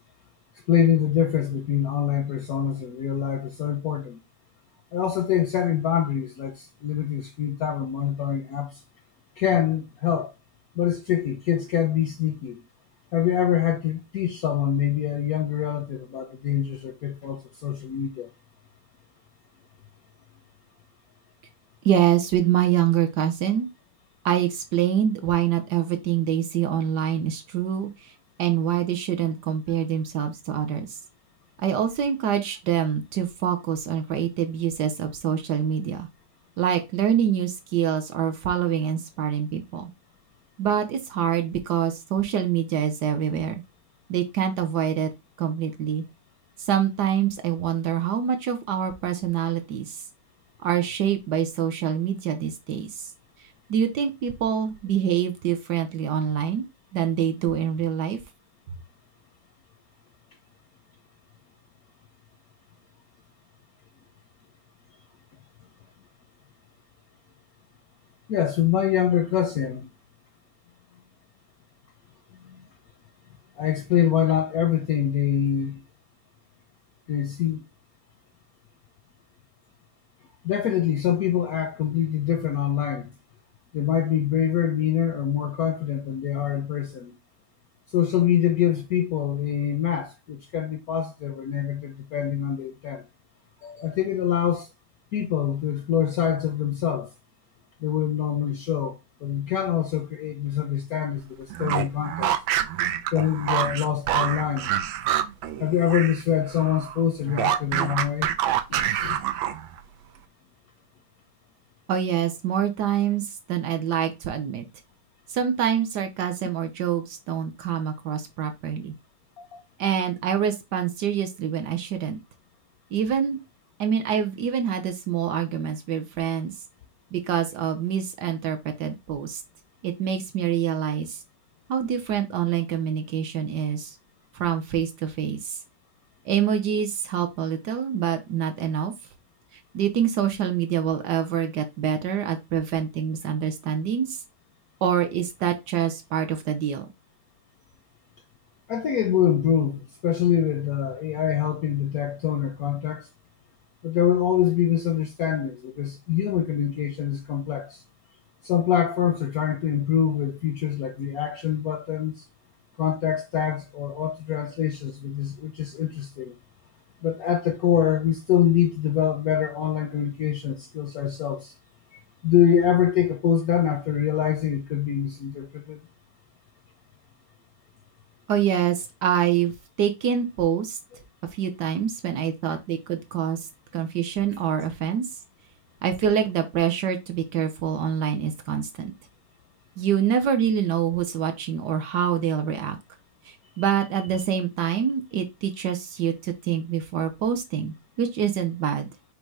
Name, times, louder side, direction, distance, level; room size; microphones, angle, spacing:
voice 1, 0.7-4.2 4.9-8.8 9.4-10.3 10.8-12.6 13.1-18.3 68.3-69.9 73.6-75.8 77.1-77.6 80.4-83.1 83.7-87.1 87.9-93.0 93.6-94.7 95.1-97.1 97.8-102.3 103.1-104.8 105.6-108.3 108.7-109.2 119.4-119.6 148.7-153.1 153.8-157.8 158.4-162.2 162.8-166.4 167.0-171.5 172.2-175.8, left 10 dB, 75° left, 0.8 m, -25 dB
voice 2, 21.8-23.7 24.2-28.1 28.4-31.0 31.6-36.1 36.6-39.9 40.6-43.6 44.1-45.1 45.4-46.0 46.7-50.0 50.6-53.1 53.7-56.6 56.9-58.2 111.9-114.6 115.3-118.9 119.8-122.2 122.9-123.4 123.8-126.5 127.1-129.4 129.8-131.2 131.7-134.0 134.3-135.6 136.2-138.9 139.7-144.2 144.8-146.9 178.3-180.8 181.3-183.4 183.7-185.1 185.8-188.9 189.8-192.8 193.2-198.9, right 9 dB, 70° right, 1.1 m, -25 dB
sound 1, 101.5-106.2 106.5-109.8, right 11 dB, 90° right, 1.4 m, -26 dB
5.3 x 2.1 x 4.6 m
omnidirectional pair, 2.1 m